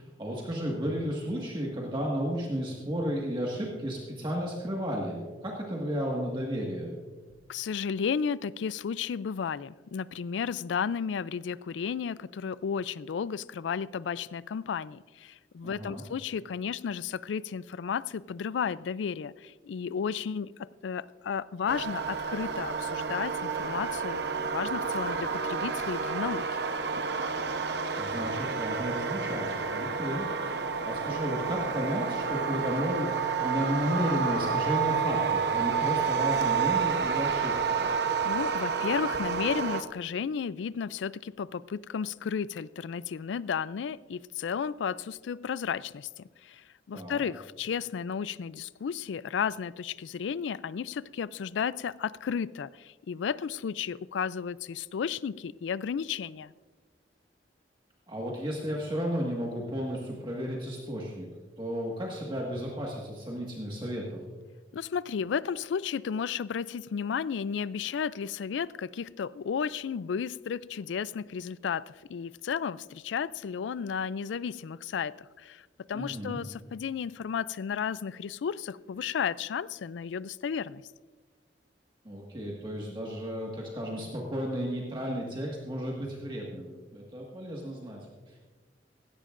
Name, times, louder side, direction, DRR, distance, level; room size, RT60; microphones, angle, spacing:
voice 1, 0.0-6.9 15.6-16.0 27.9-37.8 46.9-47.2 58.1-61.3 61.6-64.2 75.9-76.4 82.0-88.4, equal, 25° right, -2 dB, 1.6 m, -33 dB
voice 2, 7.5-26.4 38.2-56.5 64.7-80.8, left 7 dB, 85° left, 19 dB, 0.4 m, -33 dB
sound 1, 21.7-39.8, right 5 dB, 65° right, 0.9 m, -30 dB
16.5 x 16.5 x 2.5 m, 1.4 s
head